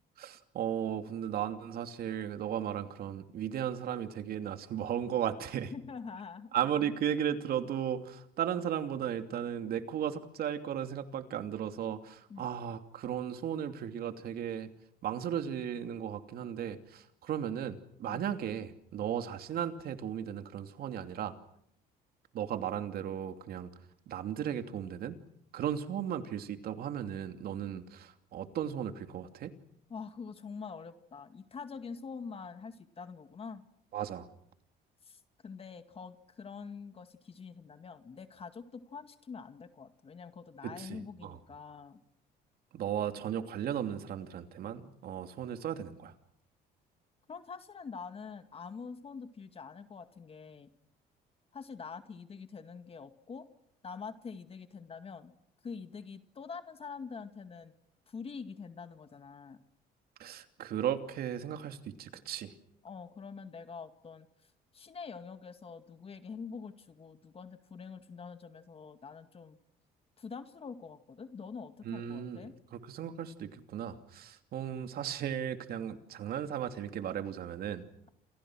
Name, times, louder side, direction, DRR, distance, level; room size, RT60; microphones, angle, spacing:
voice 1, 0.2-5.7 6.5-14.7 15.0-21.3 22.3-23.7 24.1-25.2 25.5-29.5 33.9-34.3 40.6-41.4 42.7-46.1 60.2-62.5 71.8-77.9, right 9 dB, 65° right, 7 dB, 2.8 m, -36 dB
voice 2, 5.7-6.5 12.3-12.5 18.1-18.3 29.9-33.6 35.0-42.0 47.3-50.7 51.5-53.5 53.8-55.3 55.6-57.7 58.1-59.6 62.8-64.3 64.7-69.6 70.2-72.5, left 5 dB, 35° left, 9 dB, 2.1 m, -45 dB
29.0 x 28.0 x 6.3 m, 0.70 s
cardioid pair, 110°, 17 cm